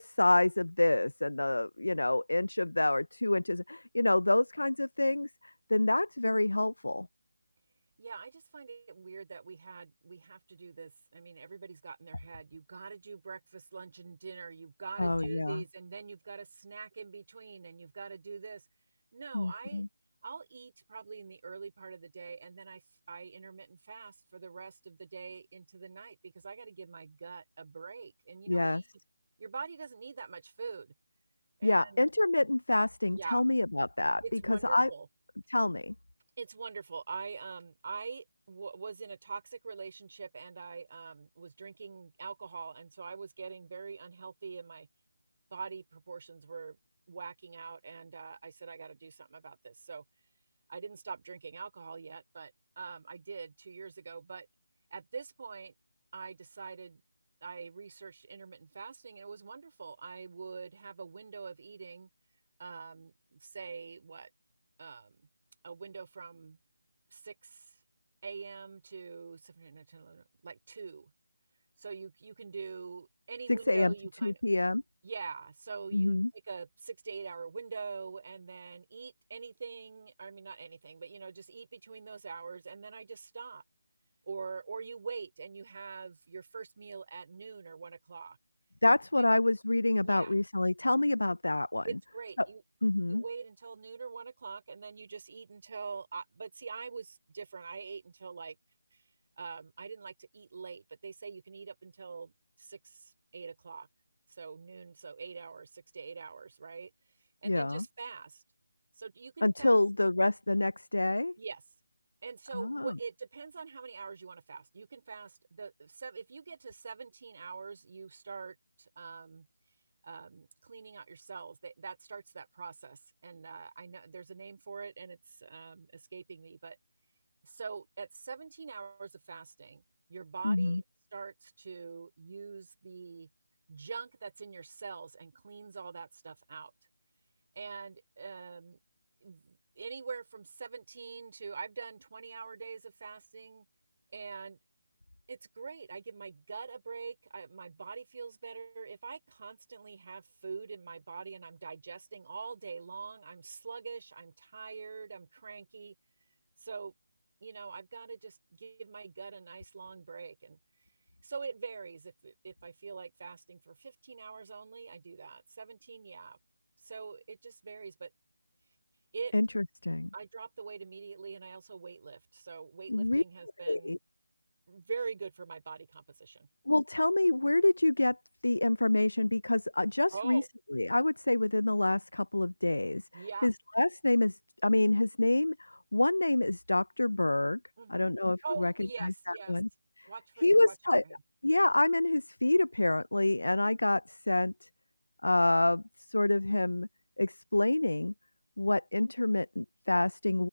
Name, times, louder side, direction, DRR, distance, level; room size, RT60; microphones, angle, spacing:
voice 1, 0.0-5.3 5.7-7.1 15.0-15.6 19.3-19.9 28.5-28.8 31.6-34.9 35.5-35.9 73.5-73.9 74.2-74.8 75.9-76.3 88.8-91.9 92.8-93.2 107.4-107.8 109.4-111.3 112.5-112.9 130.4-130.8 169.3-170.1 172.9-173.2 173.7-174.0 176.7-178.2 178.4-180.4 180.7-184.3 184.6-187.6 187.9-188.7 189.0-189.7 190.0-190.1 190.4-191.0 191.4-194.7 195.2-195.8 196.1-196.9 197.2-198.1 198.6-200.5, left 2 dB, 80° left, 0.6 m, -27 dB
voice 2, 8.0-18.6 19.1-19.8 20.2-22.8 23.1-28.9 29.4-30.9 31.6-32.0 33.1-33.4 34.2-35.1 36.4-44.9 45.5-46.8 47.1-50.0 50.7-54.5 54.9-55.7 56.1-57.0 57.4-62.1 62.6-64.3 64.8-65.3 65.6-66.6 67.1-67.7 68.2-71.1 71.8-74.4 75.0-83.6 84.3-88.4 89.2-89.3 90.0-90.3 91.8-92.6 93.1-98.6 98.9-99.0 99.4-102.3 102.6-103.9 104.3-106.9 107.4-108.4 109.0-109.8 111.4-111.6 112.2-119.5 120.0-126.8 127.4-129.8 130.1-130.8 131.1-133.3 133.7-136.7 137.5-138.8 139.2-143.7 144.1-144.6 145.3-155.9 156.6-156.9 157.4-160.6 161.2-166.4 166.8-168.1 169.1-169.3 170.1-174.0 174.7-176.5 180.1-180.5 183.1-183.5 187.8-189.6 190.1-190.8 191.0-191.1, right 5 dB, 45° right, 4.1 m, -44 dB
open air
figure-of-eight pair, 160°, 0 cm